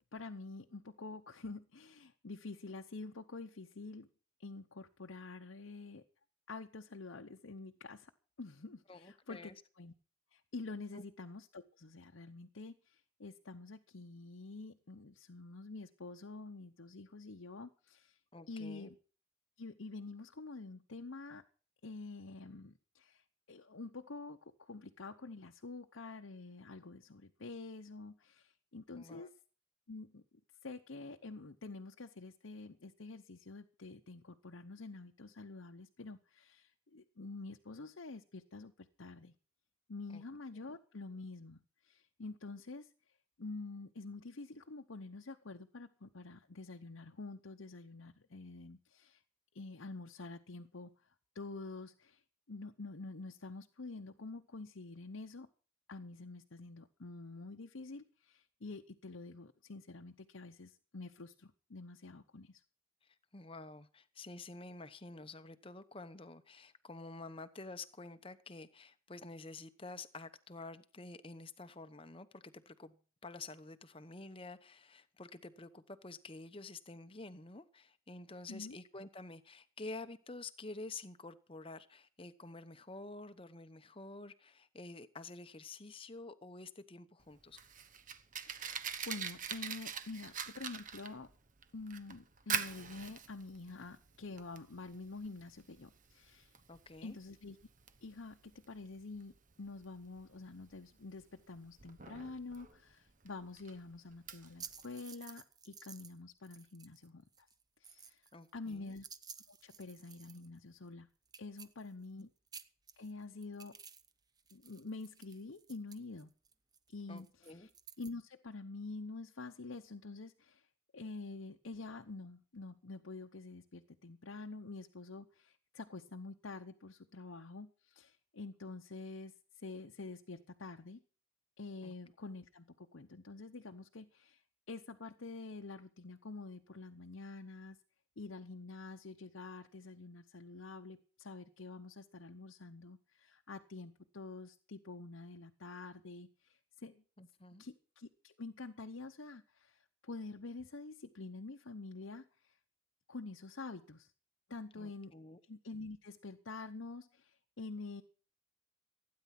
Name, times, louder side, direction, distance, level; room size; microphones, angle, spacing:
voice 1, 0.1-4.1 4.4-6.0 6.5-8.1 8.4-9.9 10.3-18.2 18.5-19.0 19.6-21.4 21.8-29.3 29.9-30.2 30.6-39.3 39.9-42.9 43.4-49.2 49.5-50.9 51.3-52.2 52.5-55.5 55.9-62.6 78.5-78.8 88.5-91.3 91.7-96.5 97.0-97.6 98.0-99.3 99.6-107.5 107.8-108.2 108.5-109.1 109.5-111.1 111.4-112.3 113.0-113.8 114.5-116.3 116.9-117.7 118.0-120.7 120.9-131.0 131.6-137.8 138.2-147.0 147.6-152.6 153.1-154.1 154.5-155.1 155.4-158.0, left 3 dB, 70° left, 0.9 m, -47 dB
voice 2, 8.9-9.6 10.9-11.0 18.3-18.9 29.0-29.3 40.1-40.2 63.3-87.6 96.7-97.2 108.3-108.9 112.2-112.3 117.1-117.7 131.8-131.9 147.2-147.6 154.8-155.4, left 3 dB, 25° left, 0.9 m, -49 dB
Fire, 87.2-104.9, right 7 dB, 40° right, 1.0 m, -45 dB
sound 1, 104.6-106.2 106.4-107.1 107.3-110.6 110.9-111.0 111.3-112.2 112.5-114.1 114.4-118.1, right 6 dB, 20° right, 0.7 m, -54 dB
16.5 x 9.6 x 5.9 m
head